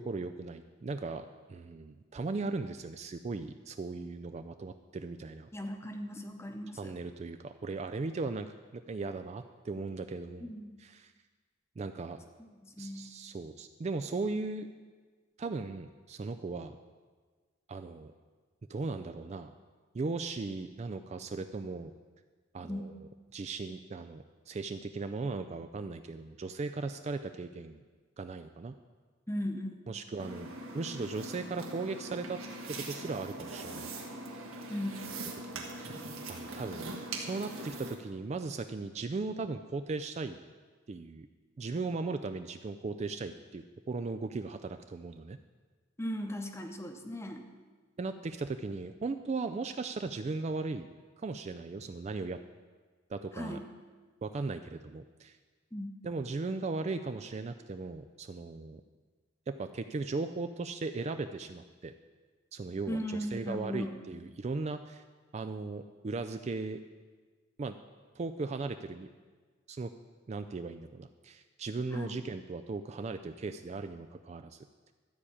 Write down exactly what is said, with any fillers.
心良くない。なんか、うん、たまにあるんですよね。すごいそういうのがまとまってるみたいないや、わかります、わかりまチャンす。ネルというか、俺あれ見てはなんか、なんか嫌だなって思うんだけれども、うん、なんか、そうですね。そう。でもそういう、多分その子は、あの、どうなんだろうな。容姿なのか、それとも、あの、うん、自信、あの、精神的なものなのかわかんないけれども、女性から好かれた経験がないのかな。うんうん。もしくは、あの、むしろ女性から攻撃されたってことすらあるかもしれない。うん。あの多分、そうなってきたときに、まず先に自分を多分肯定したいっていう、自分を守るために自分を肯定したいっていう心の動きが働くと思うのね。うん、確かにそうですね。ってなってきたときに、本当はもしかしたら自分が悪いかもしれないよ。その何をやったとか、はい。わかんないけれども。うん。でも自分が悪いかもしれなくても、その、やっぱ結局情報として選べてしまって、その要うは女性ん、がなるほ悪いっど。ていういろんな、あの、裏付け、まあ、遠く離れてるに、その、なんて言えばいいんだろうな。自分のはい。事件とは遠く離れてるケースであるにもかかわらず、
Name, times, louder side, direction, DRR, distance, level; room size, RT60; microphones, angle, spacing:
voice 1, 0.0-5.5 6.8-10.5 10.8-11.1 11.8-12.2 12.8-14.7 15.4-16.8 17.7-18.1 18.7-19.5 19.9-21.9 22.5-27.8 28.2-28.7 29.9-30.5 30.7-32.4 32.7-33.9 35.5-36.0 36.3-40.4 40.9-41.3 41.6-45.4 48.0-50.9 51.2-52.4 53.1-53.6 54.2-55.4 56.0-58.8 59.5-61.9 62.5-65.0 65.3-66.8 67.6-67.7 68.1-69.1 69.7-69.9 70.3-74.9, right 3 dB, 30° right, 9 dB, 0.3 m, -37 dB
voice 2, 5.5-6.9 10.4-10.8 12.6-13.1 22.7-22.8 29.3-29.7 34.7-35.0 46.0-47.4 53.3-53.6 55.7-55.9 62.9-63.9 71.9-72.2, equal, 10° left, 5 dB, 0.8 m, -37 dB
sound 1, 30.2-37.9, right 2 dB, 85° right, 1.7 m, -42 dB
12.5 x 4.9 x 8.5 m, 1.4 s
head